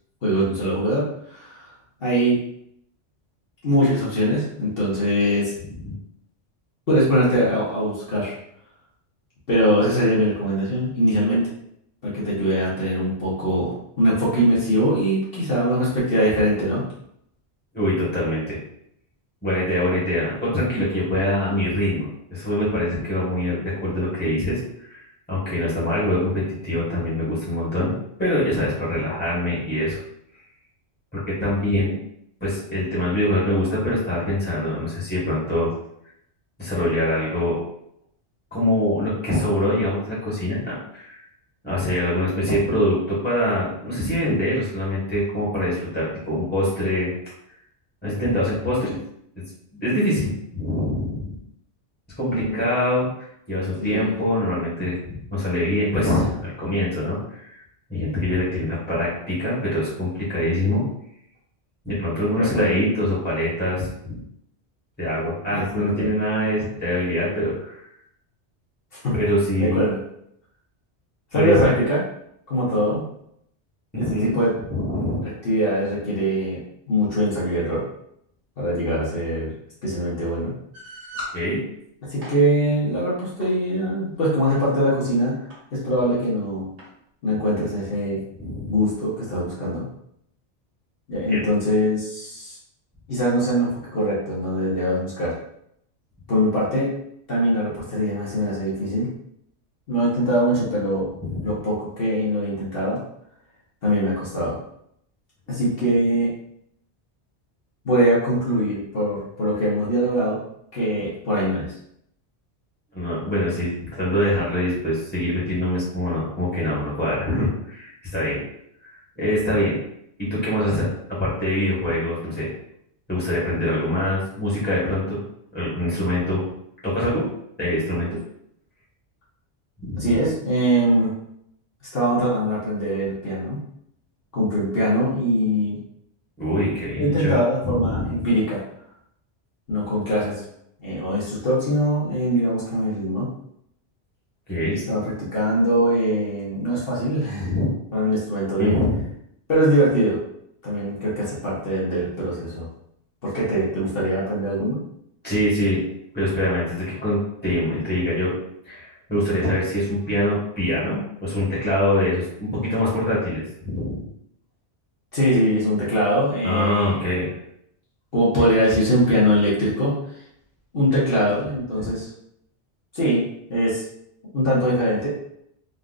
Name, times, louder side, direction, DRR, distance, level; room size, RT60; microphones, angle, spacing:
voice 1, 0.2-1.7 2.0-2.4 3.6-5.5 6.9-8.3 9.5-11.4 12.0-16.8 52.3-52.5 53.8-54.1 61.9-62.0 62.3-62.8 65.5-66.1 68.9-69.1 69.6-70.0 71.3-72.0 72.5-73.0 73.9-74.6 75.2-76.6 76.9-77.8 78.6-79.5 79.8-80.5 82.1-85.4 85.7-86.7 87.2-88.2 88.7-89.8 91.1-92.6 93.1-95.3 96.3-96.9 97.3-99.1 99.9-101.1 101.4-103.0 103.8-104.6 105.5-106.3 107.8-110.4 110.7-111.7 130.0-131.1 131.9-133.6 134.3-135.8 137.0-138.6 139.7-140.4 140.8-143.3 144.9-147.5 147.9-148.8 149.5-150.2 150.6-152.7 153.2-154.8 165.1-167.0 168.1-169.9 170.7-172.1 172.9-173.2 173.5-173.8 174.3-175.1, equal, 60° left, -7 dB, 1.2 m, -22 dB
voice 2, 17.7-18.6 19.4-27.9 28.2-30.0 31.1-31.9 32.4-35.7 36.6-37.6 38.5-41.2 41.6-47.1 48.0-49.0 49.7-51.3 52.2-53.1 53.5-57.6 57.9-60.8 61.8-64.2 65.0-67.8 69.1-69.9 71.3-71.7 73.9-74.4 74.7-75.2 81.3-81.6 88.4-88.8 91.3-91.4 101.3-101.5 112.9-118.4 119.2-119.8 120.2-122.5 123.1-125.2 125.5-126.4 126.8-127.2 127.6-128.2 129.8-130.1 136.4-137.4 137.6-138.2 144.5-144.8 147.4-147.6 148.6-149.0 155.2-155.8 156.1-158.3 158.6-164.0 166.4-167.3 171.8-171.9, left 1 dB, 10° left, -8 dB, 1.2 m, -24 dB
Russian doll, 80.7-81.4 82.0-82.4 83.4-83.6 84.3-84.7 85.5-85.6 85.9-86.0 86.8-87.0, left 1 dB, 85° right, 1.4 m, -37 dB
3.9 x 2.4 x 2.4 m, 0.71 s
omnidirectional pair, 1.2 m